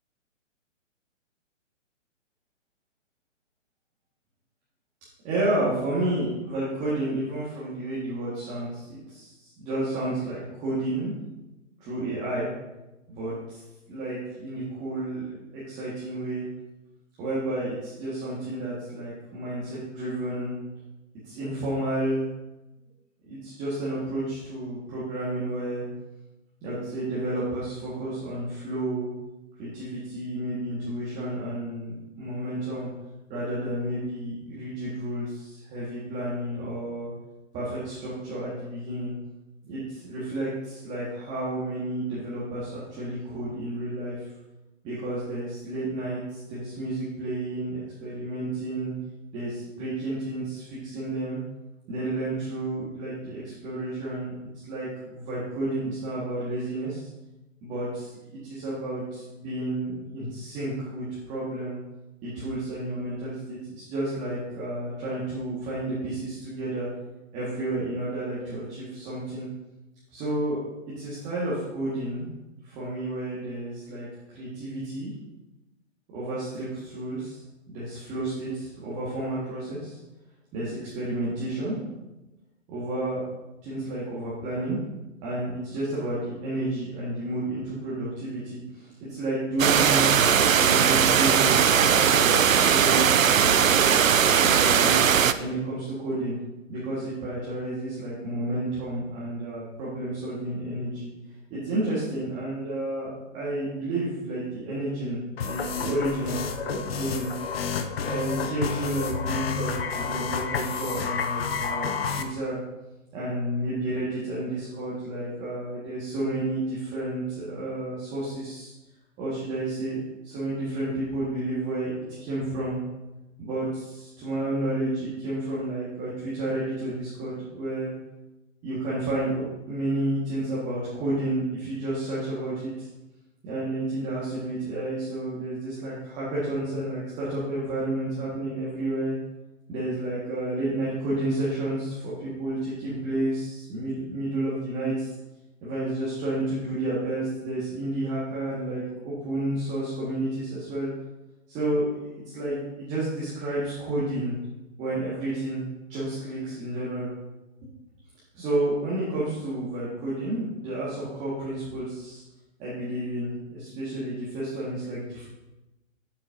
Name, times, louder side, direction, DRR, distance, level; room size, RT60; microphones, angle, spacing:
voice 1, 5.2-11.1 11.8-12.5 13.1-13.6 13.9-15.3 15.5-16.4 17.2-20.6 21.2-22.2 23.2-25.9 26.6-29.1 29.6-32.9 33.3-37.1 37.5-39.1 39.6-44.2 44.8-48.9 49.3-51.4 51.9-54.3 54.7-57.1 57.6-61.8 62.2-66.9 67.3-69.5 70.1-70.6 70.9-72.3 72.6-75.1 76.1-77.4 77.7-80.0 80.5-81.8 82.7-83.2 83.6-84.8 85.2-95.0 95.4-96.4 96.7-101.1 101.5-107.3 108.0-112.6 113.1-118.7 119.2-121.9 122.2-122.8 123.4-127.9 128.6-132.9 133.4-139.1 139.7-145.1 145.6-150.9 151.5-154.3 154.8-157.1 158.3-162.2 162.6-165.2, right 1 dB, 20° right, -8 dB, 1.8 m, -31 dB
sound 1, 89.6-95.3, right 8 dB, 85° right, 0.6 m, -19 dB
sound 2, 105.4-112.2, left 6 dB, 50° left, 0.7 m, -30 dB
8.8 x 8.2 x 2.7 m, 1.0 s
figure-of-eight pair, 140°, 39 cm